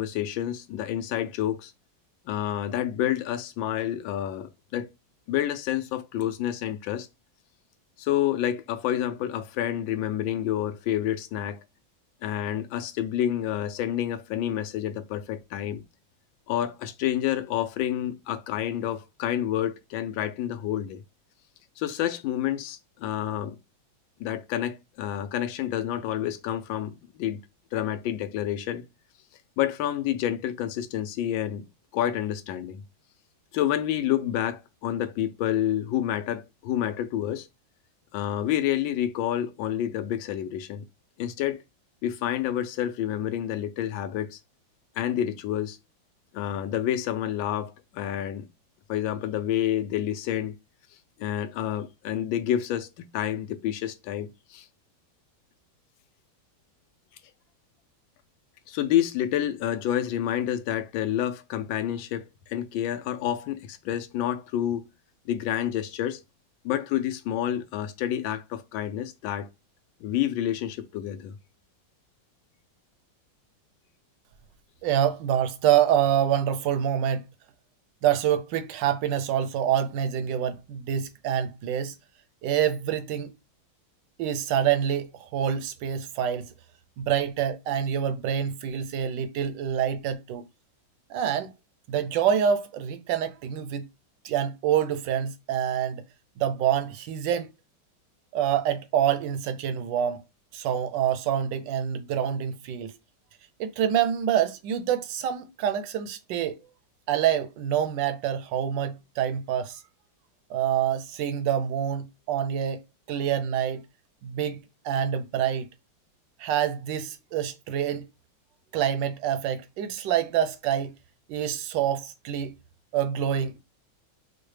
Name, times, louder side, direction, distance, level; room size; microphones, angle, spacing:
voice 1, 0.0-1.7 2.3-4.9 5.3-7.1 8.0-11.6 12.2-15.8 16.5-21.0 21.8-23.6 24.2-27.4 27.7-28.8 29.6-31.7 31.9-32.8 33.5-37.5 38.1-40.8 41.2-41.6 42.0-44.4 45.0-45.8 46.3-48.5 48.9-50.5 51.2-54.6 58.7-64.9 65.3-66.2 66.6-69.5 70.0-71.3, left 11 dB, 80° left, 1.3 m, -29 dB
voice 2, 74.8-77.2 78.0-81.9 82.4-83.3 84.2-86.5 87.0-90.5 91.1-91.5 91.9-93.9 94.2-96.0 96.4-97.5 98.3-100.2 100.5-102.9 103.6-106.6 107.1-109.8 110.5-112.8 113.1-113.8 114.2-115.7 116.4-118.1 118.7-120.9 121.3-122.5 122.9-123.6, right 9 dB, 75° right, 1.2 m, -26 dB
4.8 x 2.1 x 3.1 m
omnidirectional pair, 2.2 m